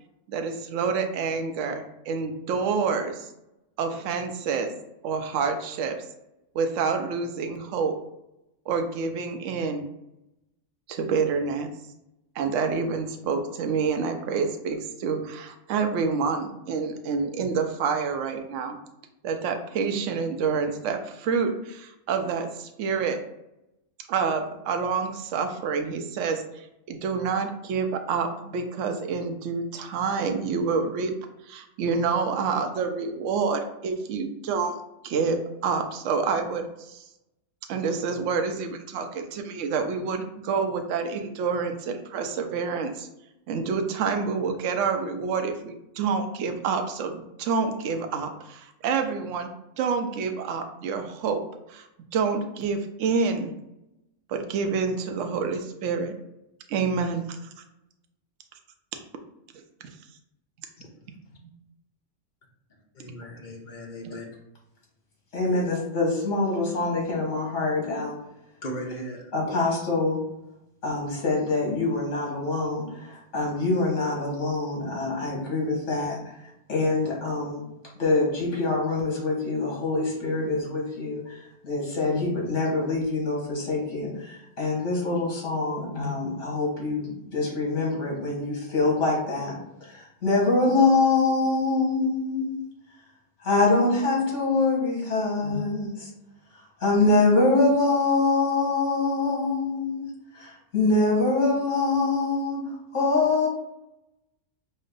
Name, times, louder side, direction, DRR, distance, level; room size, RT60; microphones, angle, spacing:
voice 1, 0.3-3.3 3.8-4.7 5.0-6.1 6.5-7.9 8.7-9.9 10.9-11.7 12.4-18.8 19.2-23.2 24.1-31.1 31.5-34.8 35.0-37.1 37.7-43.1 43.5-49.5 49.8-51.4 51.7-51.9 52.1-53.5 54.3-56.1 56.7-57.4, right 5 dB, 75° right, 6 dB, 0.9 m, -28 dB
voice 2, 62.9-64.3 68.6-69.3, equal, 45° left, 0 dB, 0.9 m, -37 dB
voice 3, 65.3-68.2 69.3-70.2 70.8-76.2 76.7-77.6 78.0-92.6 93.4-96.1 96.8-100.1 100.3-102.6 102.9-103.5, left 3 dB, 70° left, -3 dB, 1.9 m, -24 dB
5.1 x 2.1 x 3.9 m, 0.86 s
omnidirectional pair, 1.3 m